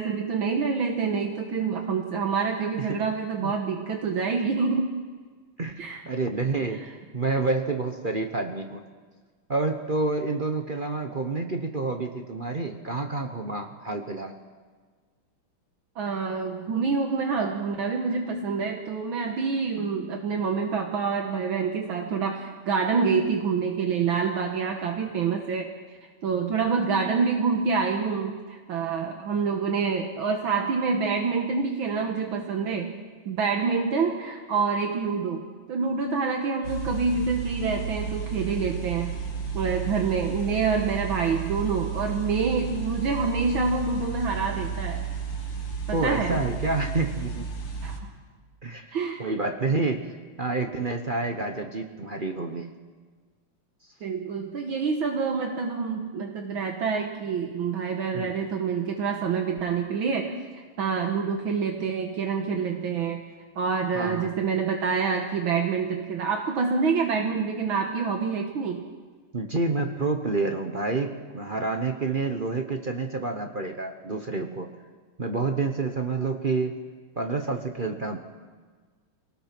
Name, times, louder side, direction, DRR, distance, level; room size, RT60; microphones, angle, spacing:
voice 1, 0.0-4.9 5.8-6.0 16.0-25.7 26.2-32.9 33.3-39.2 39.5-45.1 45.9-46.4 47.8-48.0 48.9-49.3 54.0-63.2 63.6-68.8, right 5 dB, 65° right, 3 dB, 2.0 m, -27 dB
voice 2, 6.1-8.8 9.5-14.3 45.9-47.5 48.6-48.9 49.2-52.7 58.1-58.3 63.9-64.3 69.3-74.7 75.2-76.8 77.2-78.2, right 3 dB, 40° right, 5 dB, 0.7 m, -28 dB
sound 1, 36.6-48.0, right 6 dB, 85° left, 3.1 m, -33 dB
23.0 x 19.0 x 6.1 m, 1.5 s
omnidirectional pair, 2.4 m